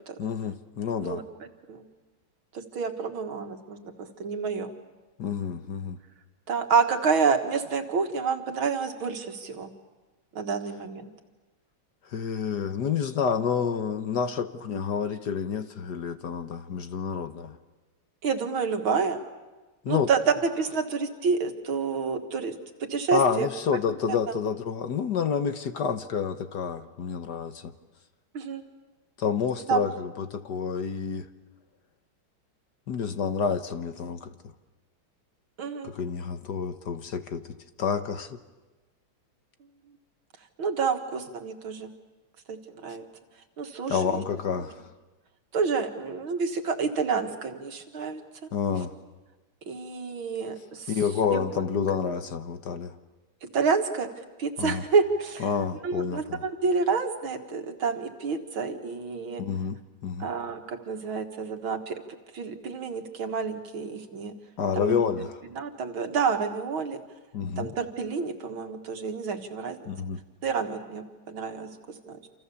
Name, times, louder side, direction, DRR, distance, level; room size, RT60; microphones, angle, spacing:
voice 1, 0.2-1.2 5.2-6.0 12.0-17.6 19.8-20.1 23.1-27.7 29.2-31.3 32.9-34.3 35.8-38.4 43.9-44.8 48.5-48.9 50.9-52.9 54.6-54.8 55.4-56.4 59.4-60.3 64.6-65.4 67.3-67.7 69.9-70.2, left 6 dB, 60° left, 9 dB, 1.5 m, -29 dB
voice 2, 2.5-4.7 6.5-9.7 10.3-11.1 18.2-19.2 19.9-23.5 24.1-24.4 28.3-28.6 29.7-29.8 35.6-35.9 40.6-41.9 42.5-43.1 43.6-44.2 45.5-48.2 49.6-50.9 51.3-51.6 53.4-54.1 54.4-55.5 55.8-59.4 60.2-62.0 62.3-64.3 64.8-65.0 65.6-67.0 67.6-69.8 70.4-72.3, right 5 dB, 75° right, 5 dB, 2.6 m, -29 dB
28.5 x 27.5 x 7.1 m, 1.2 s
omnidirectional pair, 2.3 m